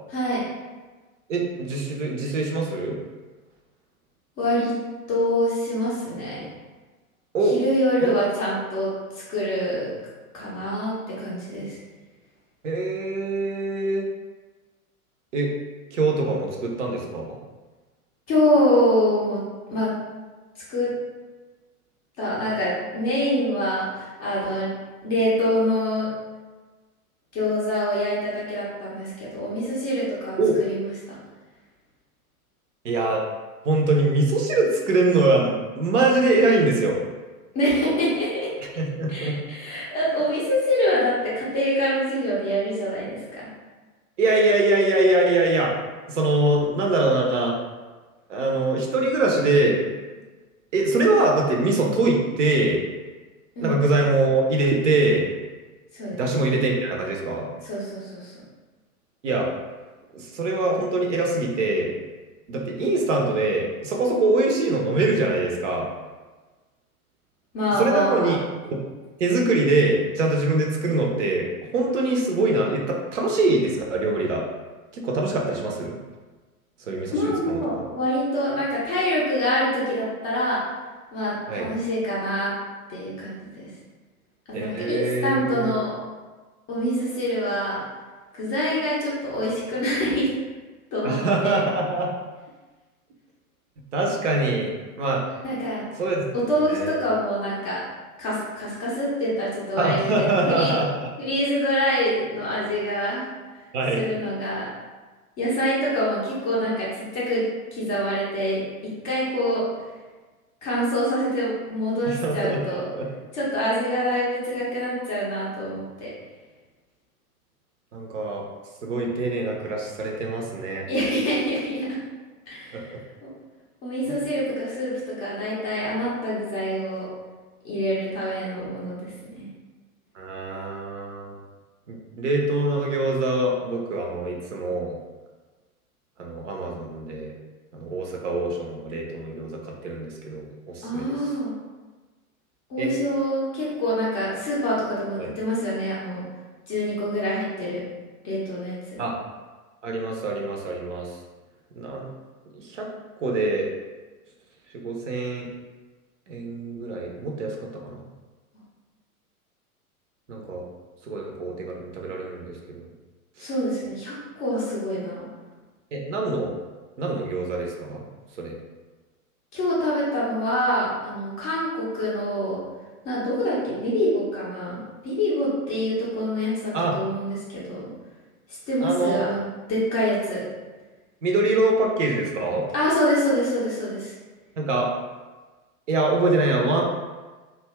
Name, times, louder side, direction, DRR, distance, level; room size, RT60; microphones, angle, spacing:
voice 1, 0.1-0.4 4.4-4.8 5.1-6.4 7.5-9.9 10.3-11.8 18.3-19.4 19.7-19.9 20.7-20.9 22.2-24.7 25.0-26.1 27.3-31.2 37.5-38.5 39.1-43.5 53.6-53.8 55.9-56.3 57.6-58.3 67.5-68.4 77.1-80.6 81.1-82.5 82.9-83.7 84.6-85.9 86.7-87.8 88.3-90.3 90.9-91.6 95.4-95.9 96.3-97.8 98.2-100.8 101.2-103.2 103.9-104.7 105.4-107.4 107.7-108.6 109.0-109.6 110.6-112.9 113.3-116.1 120.9-122.0 122.5-122.9 123.2-123.3 123.8-127.1 127.6-129.5 140.8-141.5 142.7-146.2 146.7-147.8 148.2-149.0 163.4-165.3 169.5-172.6 173.0-177.9 178.7-179.4 179.7-180.4 182.7-184.1, equal, 20° left, -7 dB, 0.5 m, -25 dB
voice 2, 1.3-3.0 7.3-7.6 8.0-8.1 12.6-14.0 15.3-15.5 15.9-17.4 30.4-30.6 32.8-33.2 33.6-37.0 38.8-39.4 44.2-45.7 46.1-47.6 48.3-49.8 50.7-52.8 53.6-55.3 56.1-57.5 59.2-59.5 60.1-61.9 62.5-65.9 67.8-68.4 69.2-71.5 71.7-74.4 74.9-76.0 76.9-77.9 81.5-81.7 84.5-85.7 91.0-92.1 93.9-95.4 96.0-96.2 96.6-97.0 99.8-101.1 103.7-104.0 112.1-113.1 117.9-118.4 118.8-120.8 122.7-122.8 124.1-124.2 130.1-131.4 131.9-135.0 136.2-137.3 137.7-141.2 142.8-142.9 145.2-145.3 149.0-149.1 149.8-151.1 151.8-152.1 152.5-152.9 153.2-153.7 154.7-155.5 156.3-158.0 160.3-160.6 161.1-162.9 163.4-163.5 165.9-166.5 167.0-168.1 168.4-168.6 176.7-176.9 178.8-179.2 181.2-182.6 184.6-184.9 185.9-186.8, right 2 dB, 55° right, 0 dB, 0.6 m, -23 dB
2.6 x 2.3 x 3.0 m, 1.3 s
figure-of-eight pair, 100°, 44 cm